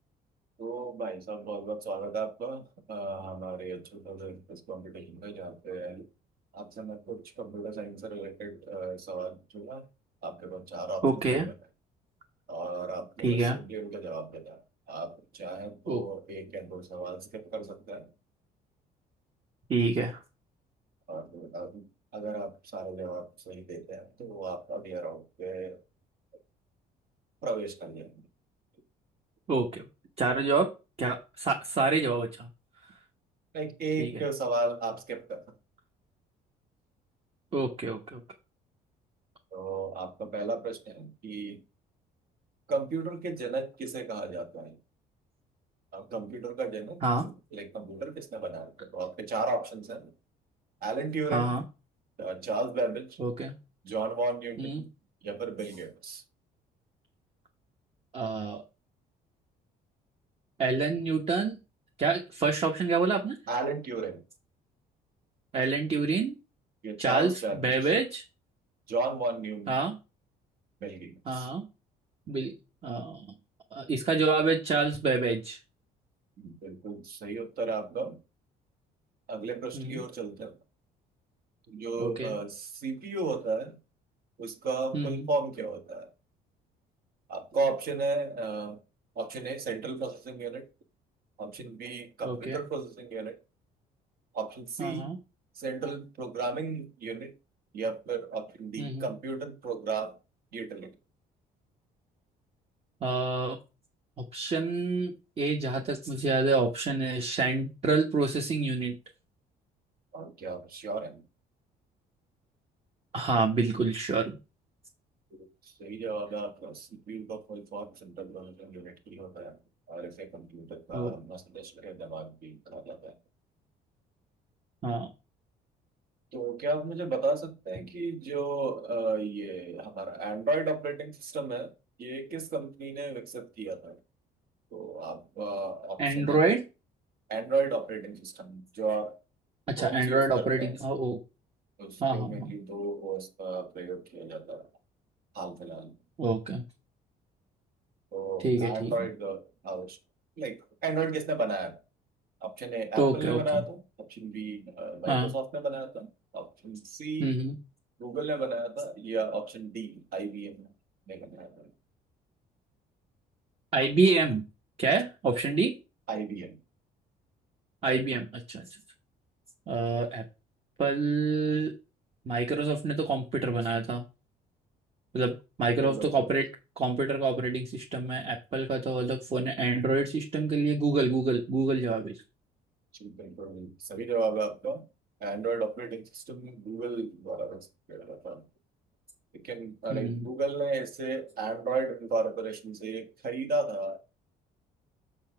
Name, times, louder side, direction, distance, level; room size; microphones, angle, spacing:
voice 1, 0.6-6.1 6.5-9.8 10.2-11.5 12.5-14.6 14.9-18.1 21.1-25.8 27.4-28.1 33.5-35.4 39.5-41.6 42.7-44.8 45.9-50.1 50.8-51.6 52.2-53.2 53.8-54.9 55.2-56.2 63.5-64.2 66.8-67.7 68.9-69.8 70.8-71.5 76.4-78.2 79.3-80.6 81.7-83.8 84.4-86.1 87.3-88.8 89.1-90.6 91.4-93.4 94.3-95.1 95.6-97.3 97.7-100.2 100.5-100.9 110.1-111.2 115.8-119.6 119.9-123.1 126.3-131.7 132.0-134.0 134.7-136.4 137.3-139.2 139.8-140.7 141.8-144.7 145.3-145.9 148.1-150.0 150.4-151.8 152.4-156.1 156.3-157.3 158.0-160.7 161.1-161.7 166.1-166.6 175.8-176.3 183.0-184.8 185.2-188.4 189.3-194.0, right 3 dB, 60° right, 1.7 m, -34 dB
voice 2, 11.0-11.5 13.2-13.6 15.9-16.0 19.7-20.2 29.5-29.9 30.2-30.7 31.0-32.5 34.0-34.2 37.5-38.2 47.0-47.2 51.3-51.6 53.2-53.5 54.6-54.8 58.1-58.6 60.6-61.6 62.0-63.4 65.5-66.3 67.0-68.2 69.7-70.0 71.3-71.7 72.3-72.5 72.8-73.3 73.7-75.6 79.7-80.0 82.0-82.3 84.9-85.3 92.2-92.6 94.8-95.2 98.8-99.1 103.0-103.6 104.3-109.0 113.1-114.4 120.9-121.1 124.8-125.1 136.0-136.6 139.8-141.2 142.0-142.5 146.2-146.6 148.4-149.0 153.0-153.6 155.1-155.3 157.2-157.5 163.7-164.4 164.8-165.7 167.8-168.7 169.7-170.2 170.8-171.7 172.2-174.0 175.1-175.3 175.6-176.5 176.8-182.2 189.9-190.3, right 3 dB, 35° right, 1.2 m, -27 dB
6.7 x 4.4 x 5.8 m
cardioid pair, 110°, 17 cm